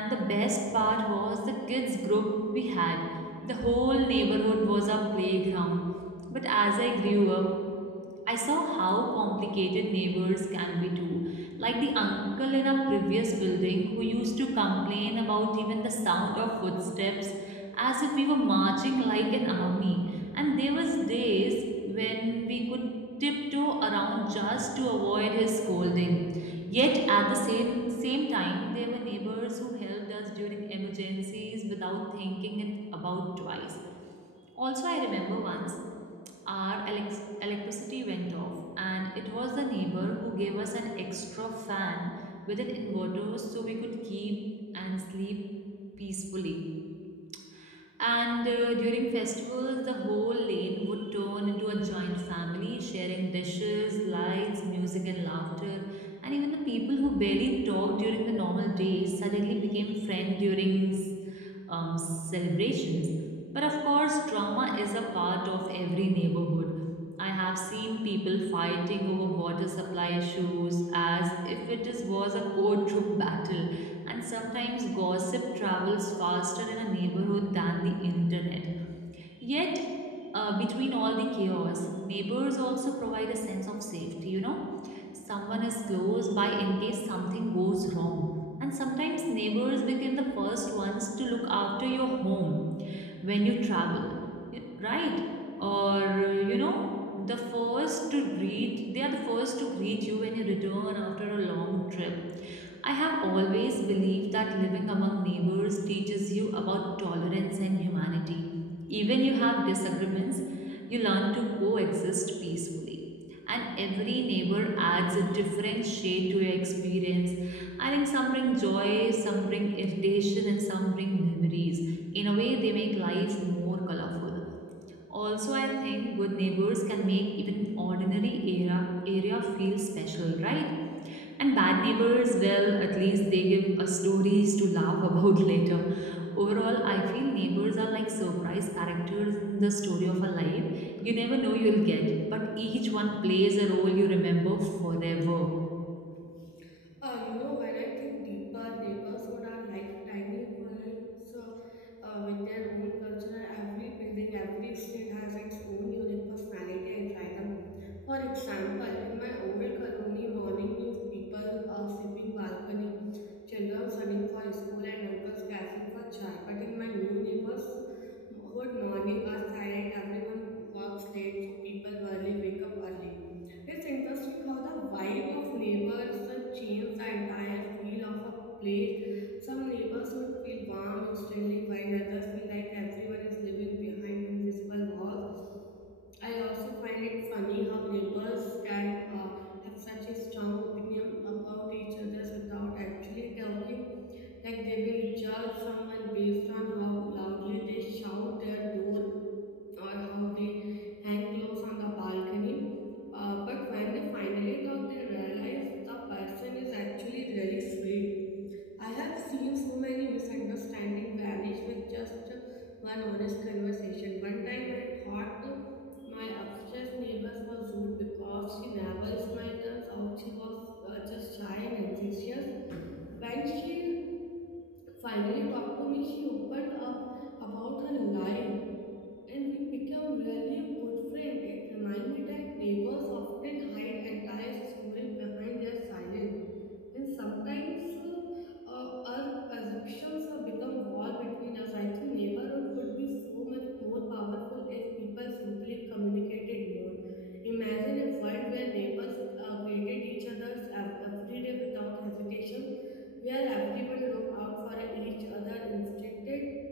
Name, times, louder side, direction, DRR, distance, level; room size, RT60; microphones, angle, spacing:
voice 1, 0.0-2.3 2.5-3.0 3.4-5.8 6.3-7.4 8.3-17.2 17.4-21.6 21.8-22.8 23.2-33.7 34.6-35.7 36.5-37.0 37.4-42.1 42.4-44.3 44.7-45.4 46.0-46.6 47.5-61.0 61.3-62.1 62.3-63.0 63.5-66.7 67.2-78.6 79.2-79.7 80.3-84.6 84.9-85.0 85.3-88.3 88.6-92.6 92.8-94.1 94.5-95.1 95.6-96.9 97.1-102.1 102.4-108.4 108.9-113.0 113.5-124.4 125.1-130.7 131.0-142.0 142.3-145.5, right 1 dB, 35° right, 2 dB, 1.1 m, -29 dB
voice 2, 146.6-163.0 163.5-173.2 173.5-185.2 186.2-193.9 194.1-199.1 199.8-202.7 203.1-208.1 208.5-215.7 216.0-224.0 225.0-228.6 229.3-236.4 236.9-247.0 247.4-256.5, equal, 45° left, -1 dB, 1.8 m, -36 dB
11.5 x 4.8 x 7.5 m, 2.7 s
head